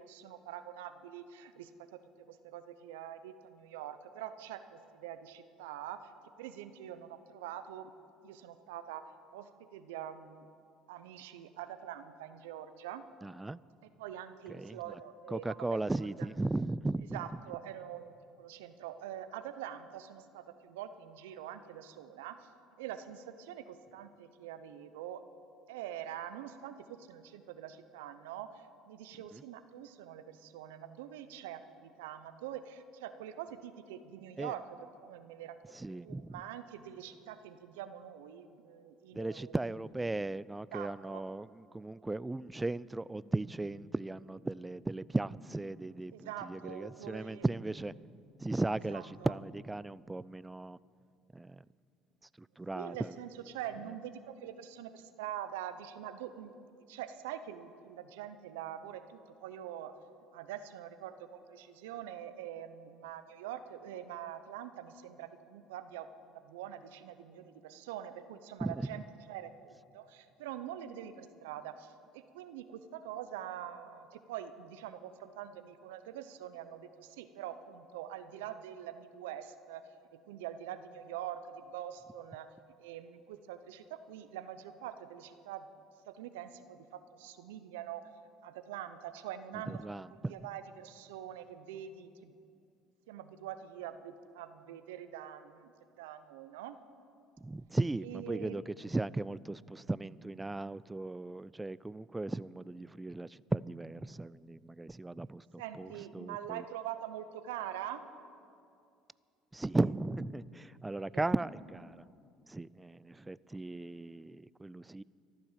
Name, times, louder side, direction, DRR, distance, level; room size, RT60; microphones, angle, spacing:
voice 1, 0.0-6.1 6.4-7.9 8.2-9.0 9.3-10.5 10.9-13.0 13.8-15.8 16.2-16.3 17.1-18.1 18.4-22.5 22.8-25.2 25.7-39.6 40.7-41.2 46.1-47.5 48.9-49.3 52.7-56.5 56.9-59.9 60.3-79.8 80.1-82.5 82.8-85.7 86.1-88.0 88.4-89.8 90.3-92.3 93.1-96.8 98.0-98.6 105.6-108.1 111.0-111.3, right 10 dB, 90° right, 11 dB, 0.8 m, -44 dB
voice 2, 13.2-13.6 14.5-15.0 15.3-17.5 29.3-29.4 34.4-34.6 35.6-36.5 39.1-47.9 48.4-50.8 51.3-51.6 52.4-53.2 53.7-54.0 68.6-69.1 89.5-90.5 97.4-106.7 109.5-112.0 112.5-115.0, right 2 dB, 15° right, 20 dB, 0.3 m, -37 dB
14.0 x 11.5 x 7.4 m, 2.5 s
supercardioid pair, 90°, 0 cm